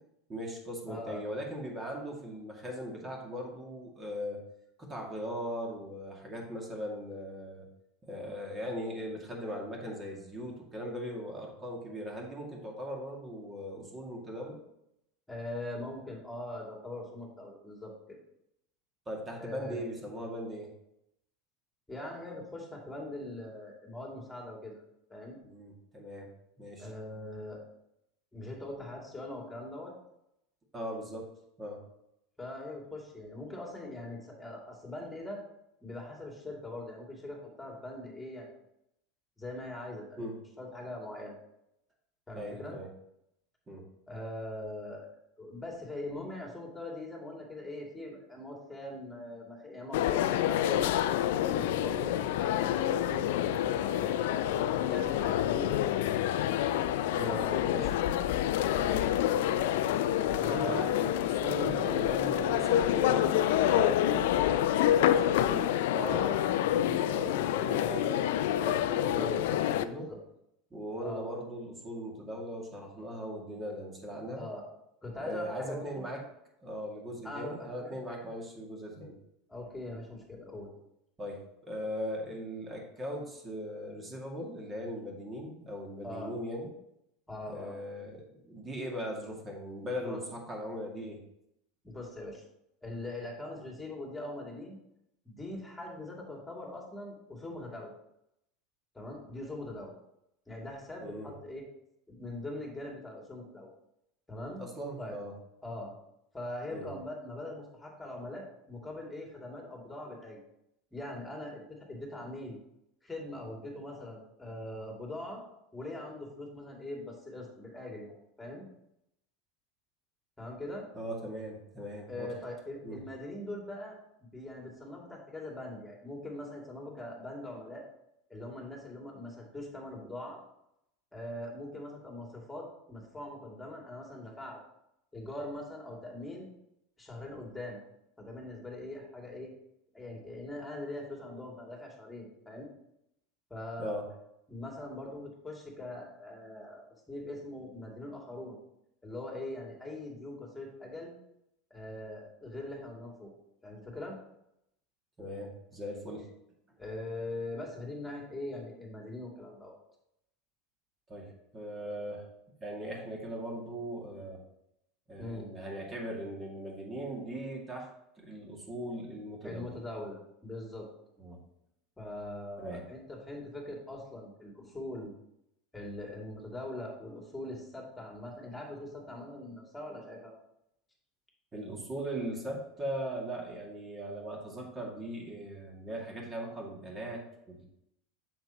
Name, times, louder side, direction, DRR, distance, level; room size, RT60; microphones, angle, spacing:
voice 1, 0.3-4.4 4.8-7.7 8.0-14.6 19.1-20.7 25.4-26.9 30.7-31.3 31.6-31.8 40.2-40.4 42.3-42.9 43.7-43.9 51.9-52.1 57.1-57.4 57.7-57.9 59.5-59.7 60.5-70.1 70.7-74.4 75.2-76.2 76.6-79.2 81.2-86.7 87.5-91.2 101.0-101.3 104.6-105.4 106.7-106.9 120.9-122.3 122.8-123.0 143.8-144.1 155.2-156.3 161.1-162.3 162.6-164.4 165.1-167.9 168.2-169.7 171.2-171.4 172.6-172.9 181.5-187.7, equal, 25° right, -1 dB, 2.3 m, -39 dB
voice 2, 0.9-1.2 15.3-18.2 19.4-19.8 21.9-24.8 25.1-25.4 26.8-27.6 28.3-29.9 32.4-35.4 35.8-38.6 39.4-40.3 40.6-41.4 42.3-42.8 44.1-45.1 45.4-50.9 51.5-56.0 57.1-57.8 58.7-59.1 60.2-60.8 68.8-69.3 69.9-70.2 71.0-71.3 74.4-74.6 75.0-76.0 77.2-77.9 79.5-80.7 86.0-86.3 87.3-87.8 90.0-90.2 91.8-92.4 92.8-94.8 95.2-97.9 98.9-99.9 100.5-101.6 102.1-103.7 104.3-104.6 105.0-105.2 105.6-105.9 106.3-110.4 110.9-112.6 113.0-115.4 115.7-118.6 120.4-120.9 122.1-127.8 128.3-130.4 131.1-134.6 135.1-136.5 137.0-137.8 138.2-139.5 139.9-142.7 143.5-143.9 144.5-146.8 147.1-148.6 149.0-151.1 151.7-153.3 153.6-154.2 156.8-159.7 165.2-165.5 169.4-170.9 172.0-175.1 175.7-180.3, left 1 dB, 10° left, -1 dB, 2.7 m, -42 dB
sound 1, 49.9-69.8, left 11 dB, 70° left, 0.4 m, -28 dB
7.7 x 6.7 x 3.0 m, 0.80 s
hypercardioid pair, 90°, 0 cm